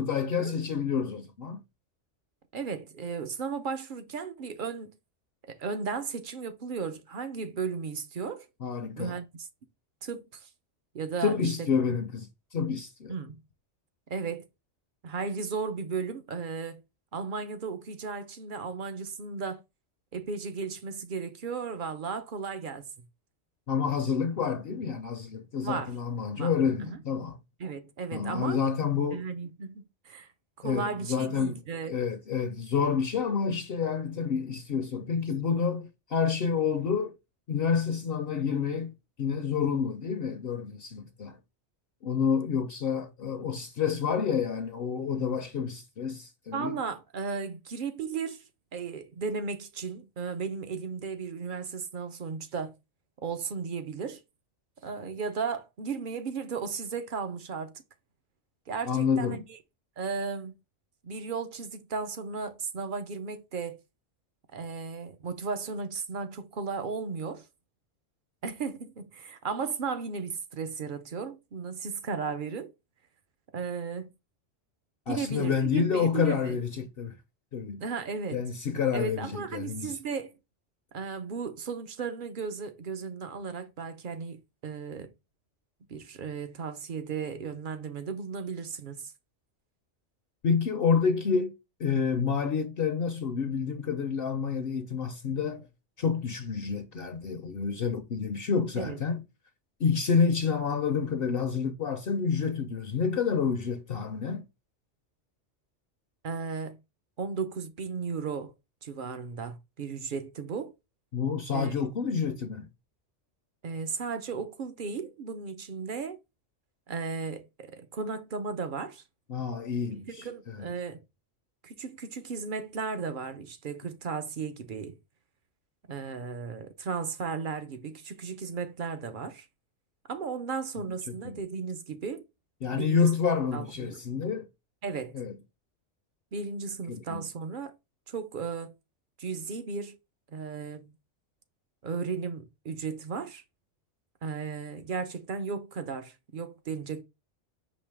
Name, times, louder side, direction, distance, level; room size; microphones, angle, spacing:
voice 1, 0.0-1.6 8.6-9.2 11.2-13.1 23.7-27.4 28.1-29.2 30.6-31.6 31.9-37.1 37.5-41.4 42.0-46.8 58.9-59.4 75.1-77.1 77.5-77.8 78.3-80.0 90.4-91.5 91.8-95.7 96.0-99.2 99.8-104.5 111.1-112.7 119.3-120.7 130.8-131.4 132.6-134.5 135.1-135.4 136.9-137.3, left 6 dB, 60° left, 0.7 m, -29 dB
voice 2, 2.5-4.9 5.5-8.5 9.0-9.5 10.0-10.5 10.9-11.3 13.1-13.4 14.1-14.5 15.0-16.8 17.1-19.6 20.1-22.8 25.6-26.0 26.4-26.5 26.8-27.0 27.6-28.6 29.1-30.3 30.6-32.0 46.5-48.4 48.7-52.7 53.2-54.2 54.8-57.7 58.7-59.4 60.0-60.6 61.0-63.8 64.5-67.5 68.4-72.7 73.5-74.1 75.1-76.6 77.8-78.4 78.9-80.3 80.9-85.1 85.9-89.1 98.8-99.0 106.2-106.8 107.2-108.5 108.8-110.7 111.5-111.9 113.6-116.2 116.9-119.0 120.1-121.0 121.6-125.0 125.9-129.5 130.1-132.2 132.7-133.1 133.5-134.0 134.8-135.2 136.3-137.7 138.1-138.7 139.2-140.0 140.3-140.9 141.8-143.4 144.2-147.0, right 5 dB, 50° right, 0.7 m, -35 dB
5.3 x 3.0 x 3.3 m
omnidirectional pair, 1.2 m